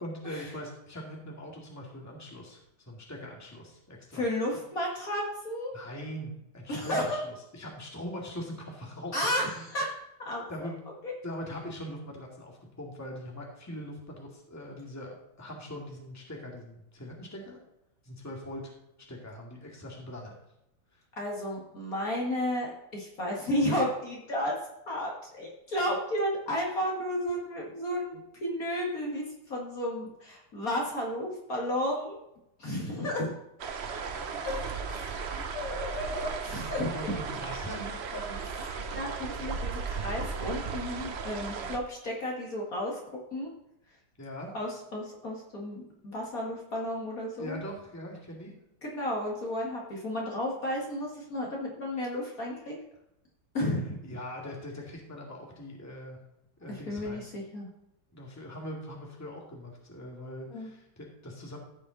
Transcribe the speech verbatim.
Und äh, ich weiß, ich habe hinten im Auto zum Beispiel einen Anschluss, so einen Steckeranschluss extra. Für Luftmatratzen? Nein, ein Stromanschluss. Ich habe einen Stromanschluss im Kofferraum. Ah, damit okay. damit habe ich schon Luftmatratzen aufgepumpt, weil die haben viele Luftmatratzen, äh, diese haben schon diesen Stecker, diesen Zigarettenstecker, diesen zwölf Volt Stecker, haben die extra schon dran. Also meine, ich weiß nicht, ob die das hat. Ich glaube, die hat einfach nur so ein, so ein Pinöbel wie von so einem Wasserluftballon. Klopfstecker, die so rausgucken. Ja. Aus, aus, aus so einem Wasserluftballon oder so. Ja, doch, ja, ich kenne die. Genau, und so einen habe ich. Wo man draufbeißen muss, damit man mehr Luft reinkriegt. Ja, da, da, da kriegt man aber auch die. Äh, ich bin mir rein. nicht sicher. Dafür haben wir, haben wir früher auch gemacht, äh, weil mhm. das zusammen.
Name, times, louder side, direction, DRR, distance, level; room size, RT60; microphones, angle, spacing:
voice 1, 0.0-4.3 5.7-9.1 9.5-9.7 10.5-10.7 11.2-17.6 18.0-18.7 19.1-20.3 20.9-21.0 36.9-38.5 44.2-44.5 47.4-48.5 54.0-56.2 56.6-57.2 58.1-61.6, equal, 10° left, -1 dB, 2.0 m, -41 dB
voice 2, 4.1-5.8 6.7-7.2 9.1-9.9 10.2-10.4 11.0-11.1 21.2-24.6 24.9-32.2 32.6-33.4 34.4-35.3 35.5-37.2 38.9-43.0 43.3-43.5 44.5-47.6 48.8-52.8 53.5-54.2 56.7-57.7 60.5-60.7, left 1 dB, 45° left, -2 dB, 2.1 m, -33 dB
sound 1, 33.6-41.8, right 5 dB, 75° right, 0.6 m, -36 dB
15.0 x 5.5 x 3.9 m, 0.85 s
omnidirectional pair, 2.2 m